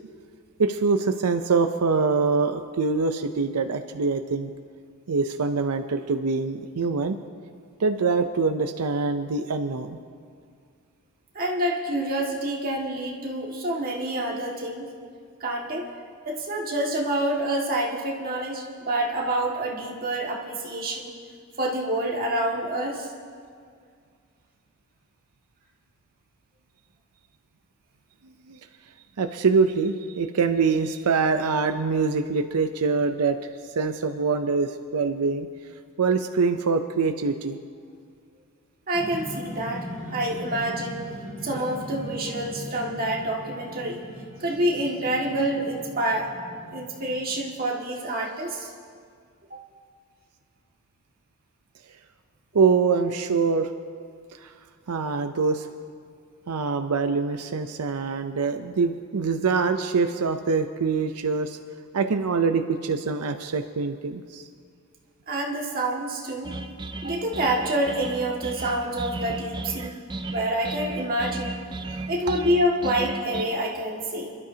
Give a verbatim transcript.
It fuels a sense of uh, curiosity that actually I think is fundamental to being human, the drive to understand the unknown. And that curiosity can lead to so many other things, can't it? It's not just about a scientific knowledge, but about a deeper appreciation for the world around us. Absolutely, it can be inspire art, music, literature. That sense of wonder is well-being, wellspring for creativity. I can see that. I imagine some of the visuals from that documentary could be incredible inspire, inspiration for these artists. Oh, I'm sure uh, those uh, bioluminescence and uh, the bizarre shapes of the creatures. I can already picture some abstract paintings. And the sounds too. Did they capture any of the sounds of the deep sea? Where I can imagine it would be a quiet area, I can say.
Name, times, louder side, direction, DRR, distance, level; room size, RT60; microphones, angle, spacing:
voice 1, 0.6-4.5 5.1-7.2 7.8-10.0 28.5-28.6 29.2-33.4 33.8-35.5 36.0-37.6 52.5-53.7 54.4-54.5 54.9-55.7 56.5-61.6 61.9-64.5, right 4 dB, 90° right, 8 dB, 0.6 m, -24 dB
voice 2, 11.3-14.9 15.4-15.9 16.2-21.1 21.6-23.1 38.9-41.0 41.4-44.0 44.4-46.3 46.7-48.7 49.5-49.6 65.3-66.5 67.0-69.9 70.3-71.5 72.1-74.3, right 1 dB, 40° right, -2 dB, 1.9 m, -27 dB
sound 1, 38.9-47.6, equal, 20° left, 3.1 m, -39 dB
sound 2, 66.4-73.4, right 2 dB, 20° right, 0.5 m, -35 dB
28.5 x 12.0 x 2.8 m, 2.2 s
head